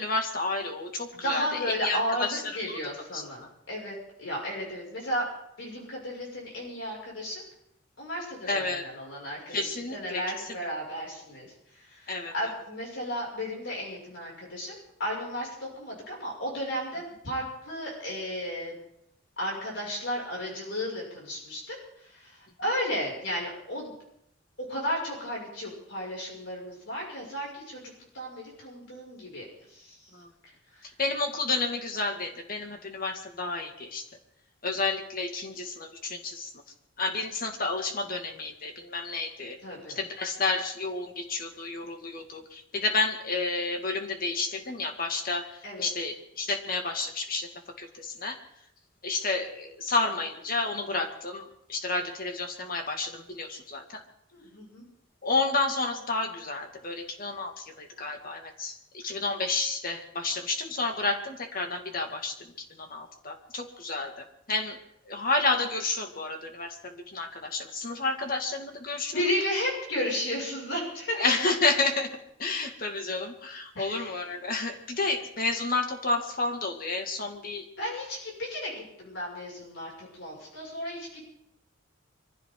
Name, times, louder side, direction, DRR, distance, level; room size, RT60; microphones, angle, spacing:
voice 1, 0.0-1.5 1.8-2.4 2.7-2.8 3.1-3.2 8.5-8.8 9.5-10.2 12.1-12.5 30.1-30.3 31.0-34.0 34.6-36.5 37.0-39.6 40.0-47.5 47.8-48.4 49.0-54.0 55.2-62.4 62.7-64.8 65.1-69.2 71.1-72.1 72.4-77.7, left 3 dB, 45° left, 4 dB, 2.1 m, -30 dB
voice 2, 1.1-5.3 5.6-7.4 8.0-18.8 19.4-23.9 24.6-30.0 30.4-30.9 39.6-40.0 45.6-45.9 54.3-54.8 69.1-71.2 73.7-74.1 77.8-81.2, equal, 60° left, -3 dB, 6.5 m, -34 dB
24.0 x 15.5 x 3.9 m, 0.77 s
head